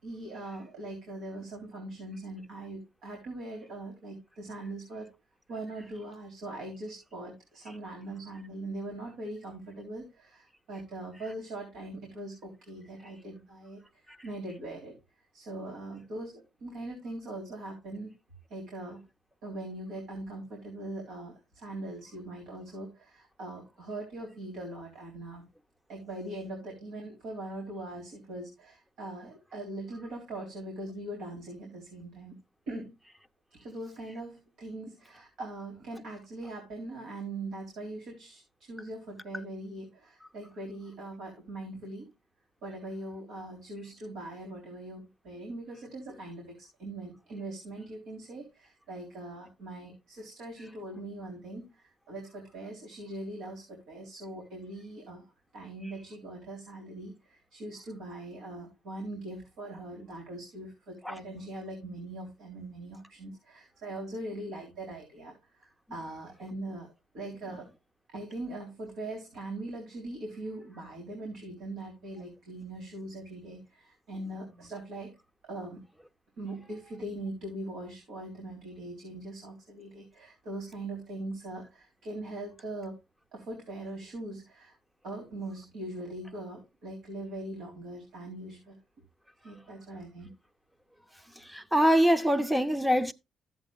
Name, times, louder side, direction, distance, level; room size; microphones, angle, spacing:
voice 1, 0.0-5.1 5.5-14.9 15.3-18.1 18.5-19.0 19.4-25.5 25.9-32.4 32.7-33.0 33.5-42.1 42.6-55.2 55.5-65.6 65.9-67.7 68.1-75.1 75.4-75.9 76.4-83.0 83.3-84.8 85.0-88.8 89.4-90.3, right 1 dB, 85° right, 3.6 m, -41 dB
voice 2, 91.4-93.1, equal, 5° right, 0.8 m, -24 dB
14.0 x 8.0 x 2.4 m
cardioid pair, 90°, 0 cm